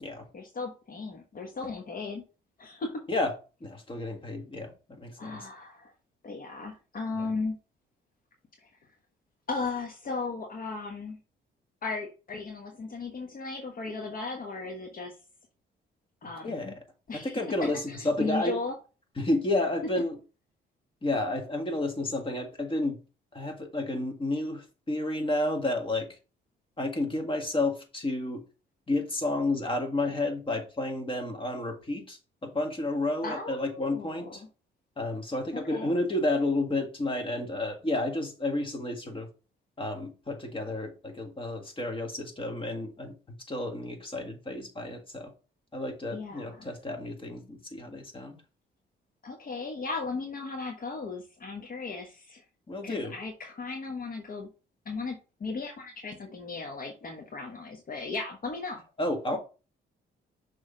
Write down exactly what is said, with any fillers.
Yeah. You're still paying. They're still getting paid. Yeah, they're still getting paid. Yeah, that makes sense. But yeah. Um. Uh. So um, are are you gonna listen to anything tonight before you go to bed, or is it just? Um... Yeah, I think I'm gonna listen to something. I, yeah, I've been. Yeah, I, I'm gonna listen to something. I've, I've been. I have like a new theory now that like I can get myself to get songs out of my head by playing them on repeat a bunch in a row oh. at, at like one point. Um, so I think okay. I'm gonna I'm gonna do that a little bit tonight. And uh, yeah, I just I recently sort of um, put together like a, a stereo system, and I'm, I'm still in the excited phase by it. So I like to yeah. you know test out new things and see how they sound. Okay, yeah, let me know how that goes. I'm curious. Will do. I kind of want to go. I want to. Maybe I want to try something new, like than the brown noise. But yeah, let me know. Oh, I'll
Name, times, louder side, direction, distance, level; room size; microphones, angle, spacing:
voice 1, 0.3-2.2 2.6-3.0 5.2-5.9 6.2-7.6 8.6-8.7 9.5-11.2 11.8-15.2 16.2-16.7 17.1-18.7 33.2-34.4 35.5-35.9 46.1-46.7 49.2-52.4 52.8-54.5 54.8-58.8, left 3 dB, 45° left, 1.2 m, -36 dB
voice 2, 3.6-5.5 7.2-7.3 16.4-16.8 17.1-18.5 19.2-20.2 21.0-23.0 23.3-26.1 26.8-28.4 28.9-34.4 35.0-39.3 39.8-45.3 45.7-48.4 52.7-53.1 59.0-59.4, left 2 dB, 25° left, 1.7 m, -31 dB
6.3 x 3.4 x 5.0 m
cardioid pair, 90°, 20 cm